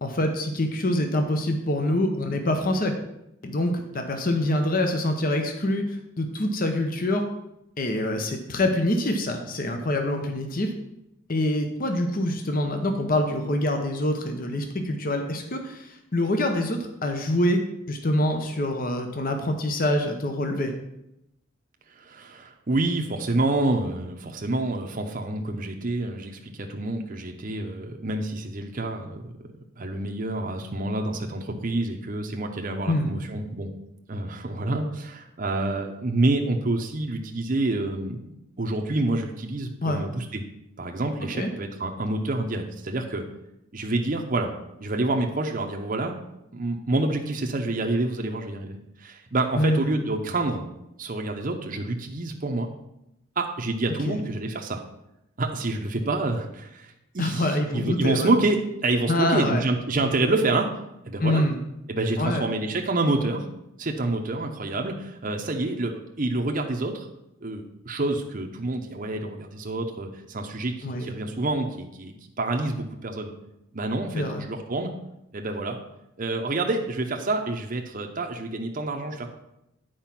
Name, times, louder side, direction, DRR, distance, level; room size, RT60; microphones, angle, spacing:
voice 1, 0.0-2.9 3.4-7.2 7.8-10.7 11.3-17.6 17.9-20.7 32.9-33.1 39.8-40.0 41.3-41.5 49.5-49.9 54.1-54.2 57.2-58.3 59.1-59.6 61.2-61.6 62.2-62.5 70.8-71.1 74.1-74.4, left 1 dB, 45° left, 5 dB, 0.8 m, -25 dB
voice 2, 21.9-29.5 29.8-33.7 34.1-38.3 38.6-40.5 40.8-43.2 43.7-44.5 44.8-46.2 46.5-50.6 51.0-52.7 53.4-54.8 55.4-60.7 61.0-61.4 61.9-63.5 63.8-67.1 67.4-73.3 73.7-74.9 75.3-75.8 76.2-79.3, right 2 dB, 40° right, 3 dB, 0.7 m, -28 dB
8.9 x 4.7 x 5.9 m, 0.85 s
head